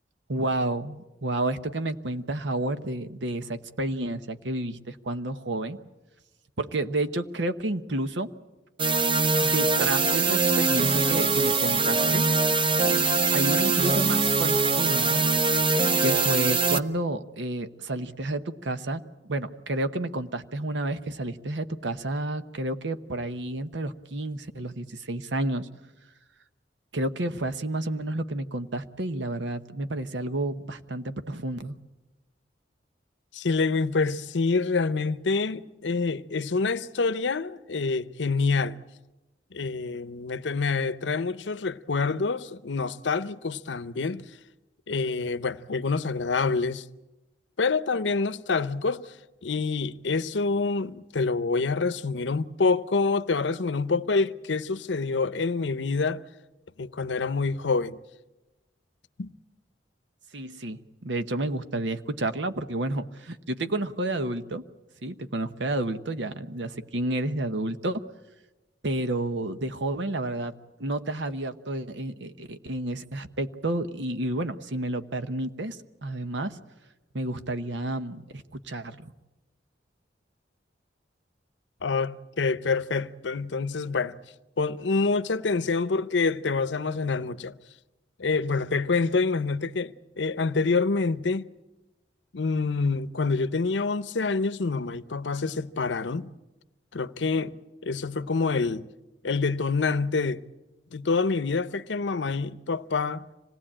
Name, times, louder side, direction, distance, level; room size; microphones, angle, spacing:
voice 1, 0.3-5.8 6.6-8.3 9.4-12.2 13.3-15.3 16.0-19.0 19.3-25.7 26.9-31.8 60.3-64.6 65.0-68.0 68.8-70.5 70.8-76.6 77.1-79.1, right 2 dB, 85° right, 1.0 m, -30 dB
sound 1, 8.8-16.8, right 4 dB, 30° right, 0.7 m, -23 dB
voice 2, 33.3-38.8 39.5-44.2 44.9-46.8 47.6-49.1 49.4-56.2 56.8-58.0 59.2-59.3 81.8-84.1 84.6-87.5 88.2-91.5 92.3-96.3 96.9-97.6 97.8-98.9 99.2-100.4 100.9-103.2, left 4 dB, 90° left, 0.7 m, -27 dB
26.0 x 18.0 x 8.8 m
head